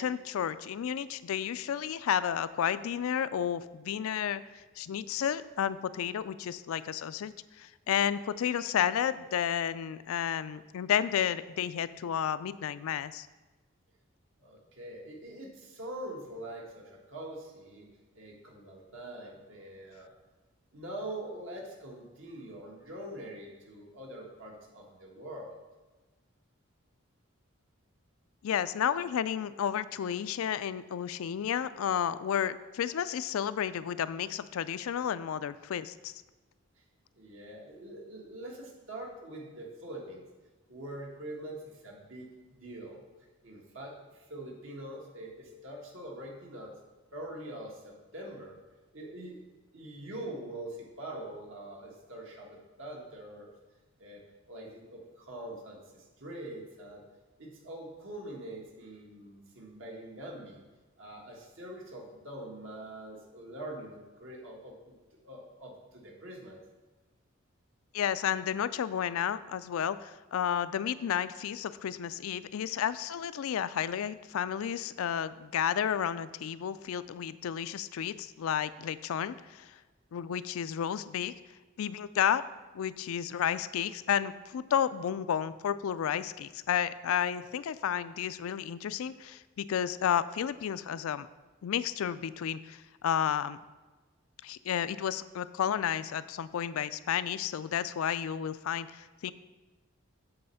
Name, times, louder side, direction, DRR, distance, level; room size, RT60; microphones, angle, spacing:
voice 1, 0.0-13.3 28.4-36.1 67.9-79.8 80.1-81.3 81.8-82.4 82.7-91.3 91.6-93.6 94.4-99.3, left 9 dB, 80° left, 14 dB, 0.3 m, -32 dB
voice 2, 14.4-17.9 18.1-20.1 20.7-25.6 37.2-40.3 40.7-43.0 43.4-46.8 47.1-48.6 48.9-49.4 49.7-53.5 54.0-54.2 54.5-57.0 57.4-60.6 61.0-65.0 65.2-66.6, right 1 dB, 70° right, -1 dB, 1.6 m, -44 dB
7.7 x 4.2 x 7.0 m, 1.2 s
head